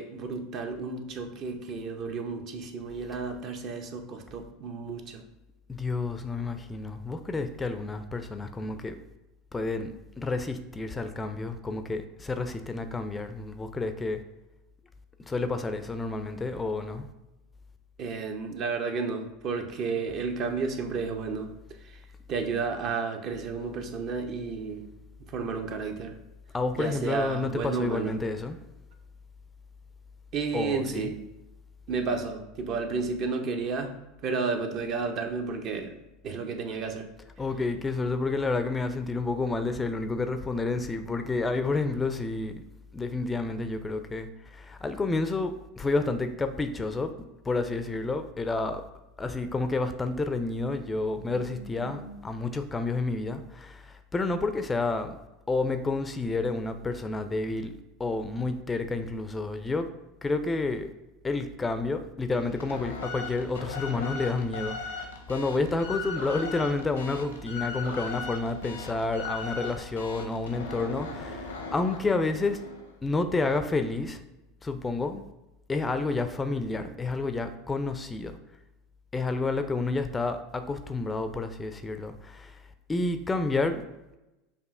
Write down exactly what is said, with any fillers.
brutal, un choque que dolió muchísimo y el adaptarse a eso costó mucho. Dios, no me imagino. ¿Vos crees que algunas personas como que pueden resistirse al cambio, como que se resisten a cambiar? ¿Vos crees que suele pasar eso normalmente o no? Eh, la verdad que no, porque el cambio siempre es bueno. Te ayuda a crecer como persona y formar un carácter. ¿A vos, por ejemplo, no te bueno, pasó igualmente bueno. eso? Y oh, sí, sí, me pasó. Tipo, al principio no quería, pero después tuve que adaptarme porque es lo que tenía que hacer. Ok, qué suerte, porque la verdad que me iba a sentir un poco mal de ser el único que responder en sí, porque a mí, por ejemplo, sí, definitivamente yo creo que al comienzo fui bastante caprichoso, por así decirlo. Era así como que bastante reñido. Yo me resistía a muchos cambios en mi vida, pero no porque sea o me considere una persona débil o muy terca incluso. Yo creo que el cambio, literalmente como a cualquier otro ser humano, le da miedo. Cuando voy a estar acostumbrado literalmente a una rutina, como que a una forma de pensar, a una relación o a un entorno, aunque a veces no te haga feliz, supongo, es algo ya familiar, es algo ya conocido, es algo a lo que uno ya está acostumbrado, por así decirlo. Y cambiar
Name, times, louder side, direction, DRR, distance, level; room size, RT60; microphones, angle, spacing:
voice 1, 0.0-5.2 18.0-21.5 22.3-24.9 25.3-26.2 26.7-28.2 30.3-31.2 31.9-33.9 34.2-35.9 36.2-37.1 51.3-52.1, right 4 dB, 45° right, 6 dB, 0.5 m, -32 dB
voice 2, 5.7-9.0 9.5-14.2 15.2-17.1 26.5-28.6 30.5-31.1 37.4-42.6 42.9-47.1 47.4-48.8 49.2-55.2 55.5-59.9 60.2-60.9 61.2-64.8 65.3-72.6 73.0-74.2 74.6-75.2 75.7-78.4 79.1-82.6 82.9-83.8, left 3 dB, 15° left, 8 dB, 0.3 m, -30 dB
sound 1, 62.4-72.9, left 4 dB, 85° left, 0.6 m, -38 dB
6.7 x 2.6 x 2.4 m, 0.98 s
hypercardioid pair, 80°, 0 cm